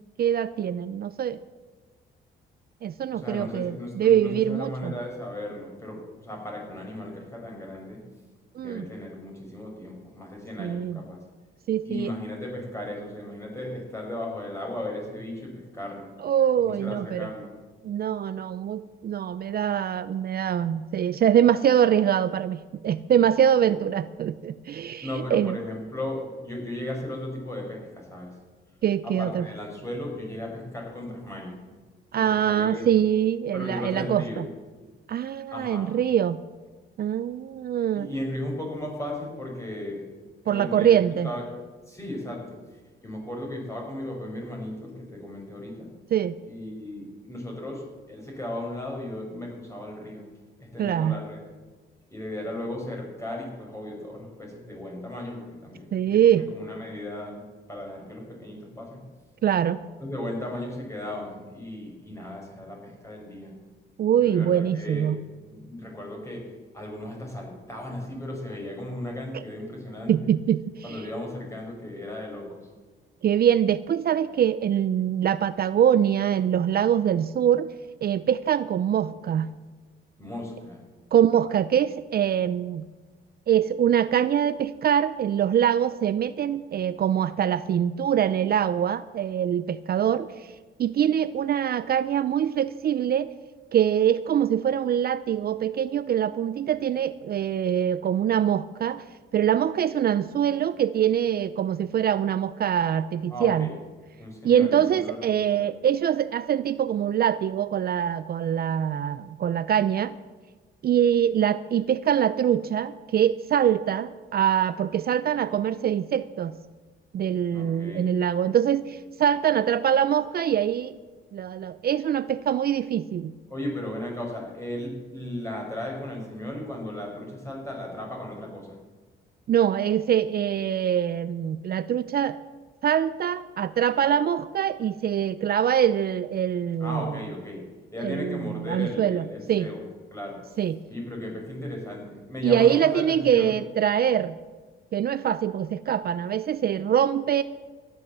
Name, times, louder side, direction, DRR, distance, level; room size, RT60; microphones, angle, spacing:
voice 1, 0.2-1.4 2.8-4.9 8.5-8.9 10.6-11.0 11.7-12.1 16.2-17.3 17.8-25.6 28.8-29.5 32.1-34.5 35.1-36.4 37.0-38.1 40.5-41.3 46.1-46.4 50.8-51.2 55.9-56.5 59.4-59.8 64.0-65.2 69.3-69.4 70.1-71.0 73.2-77.7 78.0-79.5 81.1-82.8 83.5-93.3 93.7-99.1 99.3-103.7 104.4-110.2 110.8-116.5 117.1-121.0 121.3-123.3 129.5-132.4 132.8-137.1 138.0-139.7 140.6-140.8 142.4-144.4 144.9-147.4, right 9 dB, 50° right, 14 dB, 0.5 m, -24 dB
voice 2, 3.1-8.0 8.6-11.2 11.9-16.1 16.6-17.5 25.0-28.4 29.0-31.6 32.1-32.9 33.5-34.5 35.5-35.9 37.9-40.0 40.4-41.0 41.2-41.4 41.9-42.6 43.0-45.9 46.4-50.3 50.6-51.4 52.1-57.4 57.7-59.0 60.0-63.5 64.2-65.2 65.5-70.2 70.8-72.7 80.2-80.8 103.3-103.8 104.2-105.7 117.5-118.1 123.5-128.8 136.8-137.6 137.9-140.6 140.9-143.6, left 1 dB, 15° left, -1 dB, 6.0 m, -36 dB
14.0 x 10.5 x 7.5 m, 1.4 s
cardioid pair, 90°, 20 cm